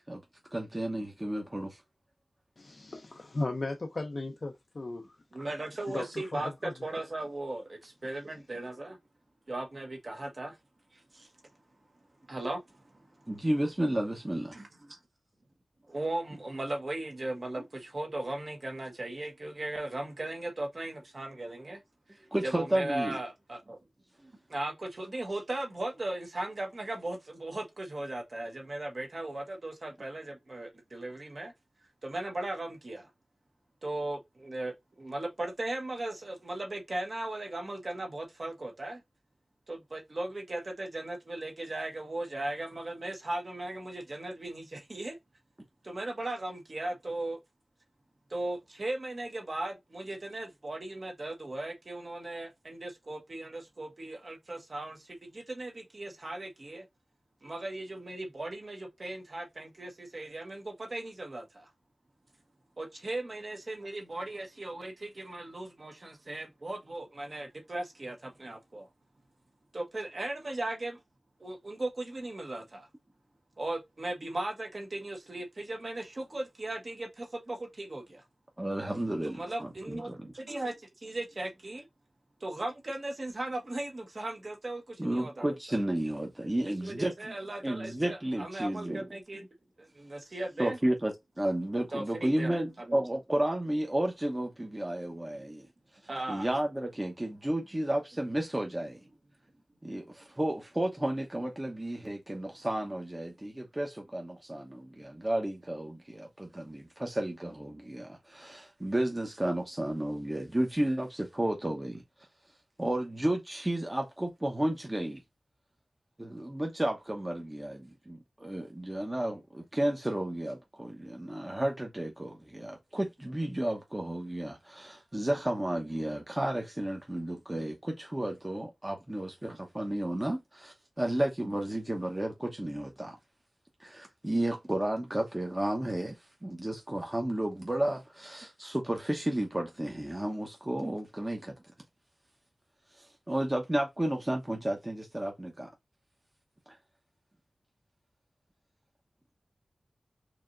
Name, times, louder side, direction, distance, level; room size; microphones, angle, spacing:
voice 1, 0.5-1.8 13.3-14.6 22.3-23.2 78.6-80.3 85.0-87.1 87.6-89.1 90.6-95.7 96.3-99.0 99.8-112.0 112.8-115.2 116.2-133.2 133.8-141.6 143.0-145.7 146.7-146.8, right 1 dB, 20° right, 0.9 m, -32 dB
voice 2, 2.6-5.2 5.9-6.7, left 2 dB, 55° left, 0.7 m, -36 dB
voice 3, 5.3-9.0 9.5-10.6 10.9-11.3 12.3-13.3 14.5-15.0 15.9-21.8 22.1-23.8 24.2-31.5 32.0-33.1 33.8-39.0 39.7-45.2 45.8-47.4 48.3-56.8 57.4-61.7 62.8-68.9 69.7-71.0 71.4-72.9 73.6-78.2 79.3-80.1 80.4-81.9 82.4-85.5 86.8-89.5 89.8-90.8 91.9-93.0 96.1-96.5, right 2 dB, 55° right, 1.3 m, -37 dB
4.7 x 2.8 x 2.5 m
cardioid pair, 50°, 0 cm